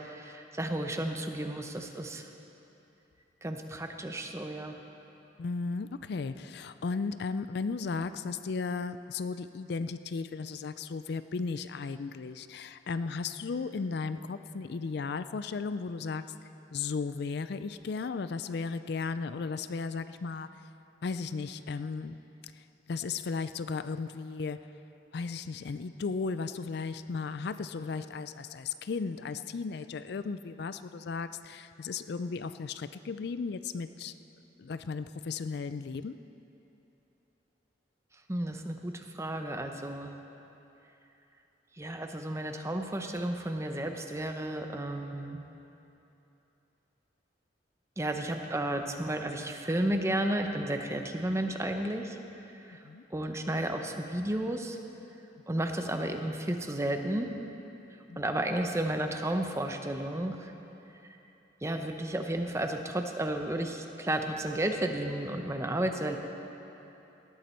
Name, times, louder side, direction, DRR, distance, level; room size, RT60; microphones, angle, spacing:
voice 1, 0.0-2.3 3.4-4.8 38.3-40.2 41.8-45.4 48.0-52.2 52.5-52.8 53.1-54.8 55.5-57.3 58.2-60.5 61.0-61.2 61.6-66.2, right 1 dB, 15° right, 5 dB, 0.8 m, -32 dB
voice 2, 5.4-16.2 16.7-20.5 21.0-22.2 22.4-22.5 22.9-24.6 25.1-34.1 34.6-36.2 52.7-53.0 58.1-58.4, left 4 dB, 60° left, 12 dB, 0.4 m, -35 dB
18.0 x 13.5 x 4.4 m, 3.0 s
head